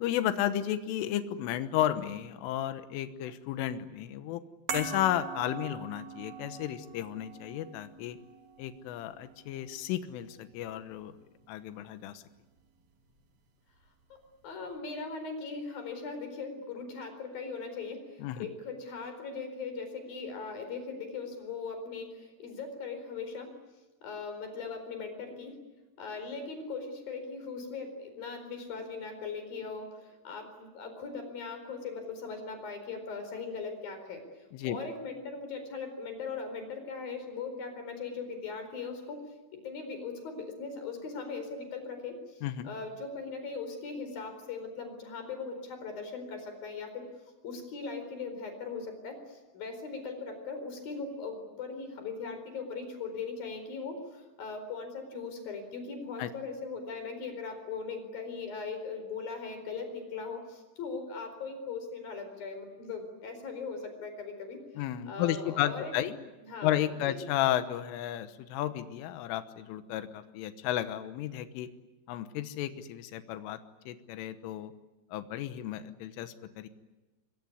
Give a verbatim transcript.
तो ये बता दीजिए कि एक मेंटर में और एक स्टूडेंट में वो कैसा तालमेल होना चाहिए? कैसे रिश्ते होने चाहिए ताकि एक अच्छे सीख मिल सके और आगे बढ़ा जा सके? अ, मेरा मानना है कि हमेशा देखिए गुरु छात्र का ही होना चाहिए। हुँ, हुँ। एक छात्र देखे जैसे कि अ, देखिए देखिए उस वो अपनी इज़्ज़त करे हमेशा अ, मतलब अपने मेंटर की। अ, लेकिन कोशिश करे कि उसमें इत इतना विश्वास भी ना कर ले कि ओ आप अ, खुद अपनी आँखों से मतलब समझ ना पाए कि अब सही-गलत क्या है। जी, और एक बिल्कुल। मेंटर मुझे अच्छा लग मेंटर और मेंटर क्या है वो क्या करना चाहिए जो विद्यार्थी है उसको इतने भी उसको भी उसने उसके सामने ऐसे विकल्प रखे हुँ, हुँ। अ, जो कहीं न कहीं उसके हिसाब से मतलब जहाँ पे वो अच्छा प्रदर्शन कर सकता है या फिर उसकी लाइफ़ के लिए बेहतर हो सकता है, वैसे विकल्प रखकर उसके ऊप ऊपर ही ह विद्यार्थी के ऊपर ही छोड़ देनी चाहिए कि वो अ, कौन-सा चूज़ करे। क्योंकि बहुत बार अच्छा। ऐसे होता है ना कि अगर आपने कहीं अ, एक बोला है, गलत निकला हो, तो वो आपको ही कोसने ना लग जाए मतलब ऐसा भी हो सकता है कभी-कभी। हुँ, अ, बहुत अच्छी बात और एक बताई और हाँ, एक जी। अच्छा जो है सुझाव भी दिया और आपसे जुड़कर काफ़ी अच्छा लगा। उम्मीद है कि हम फिर से किसी विषय पर बातचीत करें तो अ, बड़ी ही म दिलचस्प तरी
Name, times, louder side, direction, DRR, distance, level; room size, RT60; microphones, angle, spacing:
voice 1, 0.0-4.4 4.7-8.2 8.6-11.2 11.5-12.2 18.2-18.5 34.5-34.8 42.4-42.7 56.2-56.3 64.8-66.1 66.6-71.7 72.1-73.6 73.9-74.7 75.1-76.7, left 12 dB, 85° left, 10 dB, 3.7 m, -33 dB
sound 1, 4.7-11.1 11.4-11.5, right 5 dB, 50° right, 4.2 m, -43 dB
voice 2, 14.4-23.5 24.0-25.6 26.0-34.2 34.6-39.2 39.6-47.0 47.4-64.6 65.1-66.1 66.5-67.2, left 4 dB, 50° left, 7 dB, 5.9 m, -39 dB
25.0 x 23.0 x 9.6 m, 1.1 s
omnidirectional pair, 5.6 m